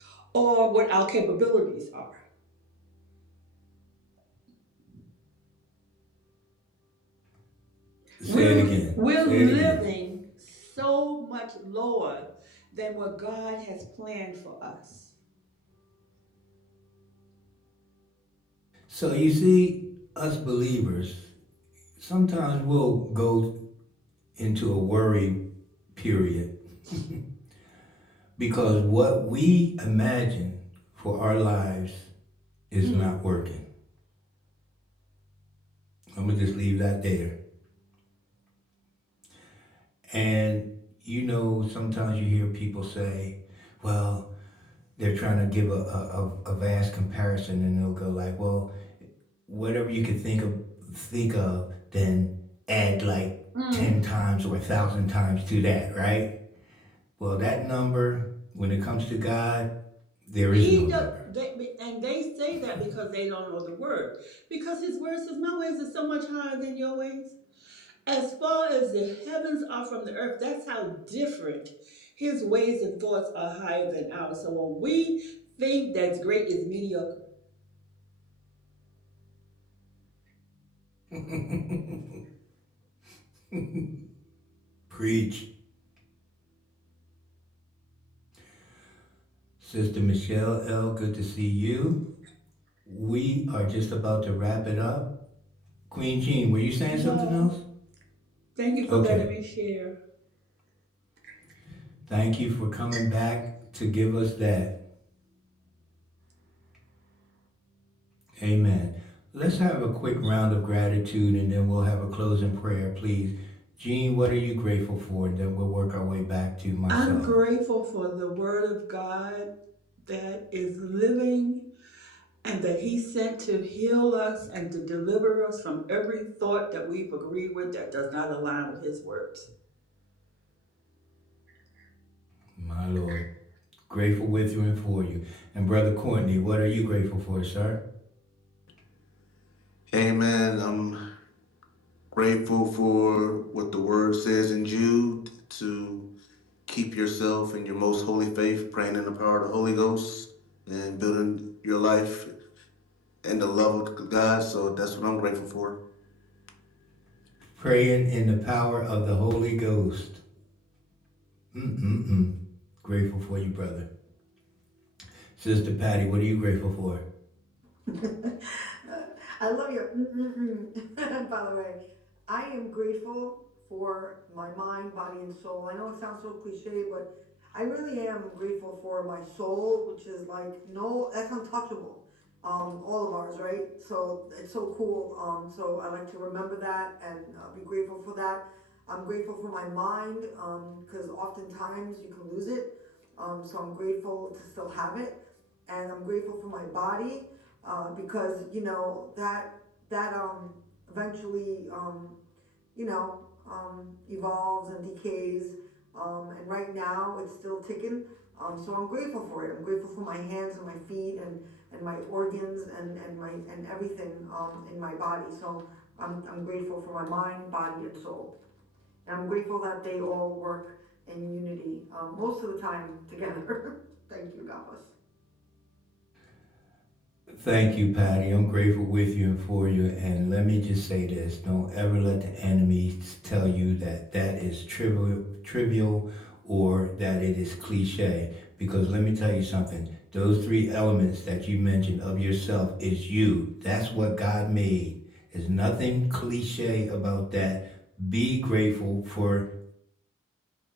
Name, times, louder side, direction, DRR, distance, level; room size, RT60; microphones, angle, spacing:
voice 1, 0.0-2.0 8.2-8.7 9.0-12.2 12.7-14.8 26.9-27.0 32.8-33.1 53.5-53.9 60.5-67.2 67.7-71.6 71.9-75.3 75.6-77.1 96.9-97.5 98.6-99.9 102.9-103.0 116.9-119.5 120.1-121.6 121.9-122.2 122.4-129.4 133.1-133.2, right 1 dB, 50° right, 2 dB, 0.5 m, -28 dB
voice 2, 8.2-8.9 9.3-9.7 18.9-19.7 20.2-21.2 22.0-23.5 24.4-25.4 26.0-26.4 26.9-27.2 28.4-30.6 31.0-32.0 32.7-33.6 36.1-37.3 39.3-39.4 40.1-40.6 41.0-43.3 43.6-44.2 45.0-48.6 49.5-50.5 50.8-51.6 51.9-52.3 52.7-53.3 53.7-56.3 57.2-58.2 58.5-59.7 60.3-61.0 81.1-82.2 83.1-83.2 83.5-83.8 84.9-85.4 89.6-92.0 92.9-95.0 95.9-97.6 98.9-99.2 101.7-103.4 103.7-104.6 108.4-108.9 109.3-113.5 113.8-117.3 132.6-133.2 133.9-137.8 157.6-160.1 161.5-162.3 162.8-163.8 165.1-167.0 227.3-235.2 235.4-239.8 240.1-244.9 245.3-249.4, left 1 dB, ahead, -7 dB, 0.8 m, -26 dB
voice 3, 139.9-141.2 142.2-145.2 145.5-146.0 146.7-150.3 150.7-152.3 153.2-155.7, left 4 dB, 70° left, 5 dB, 0.4 m, -26 dB
voice 4, 167.9-171.7 172.3-173.3 173.7-177.0 177.5-181.9 182.4-188.4 188.9-192.6 193.2-195.1 195.7-199.4 199.9-200.6 200.9-202.1 202.8-203.2 203.4-205.5 205.9-208.0 208.3-211.4 211.7-218.3 219.1-220.6 221.1-223.7 224.1-224.8, equal, 30° right, -4 dB, 1.0 m, -34 dB
2.4 x 2.3 x 3.7 m, 0.67 s
head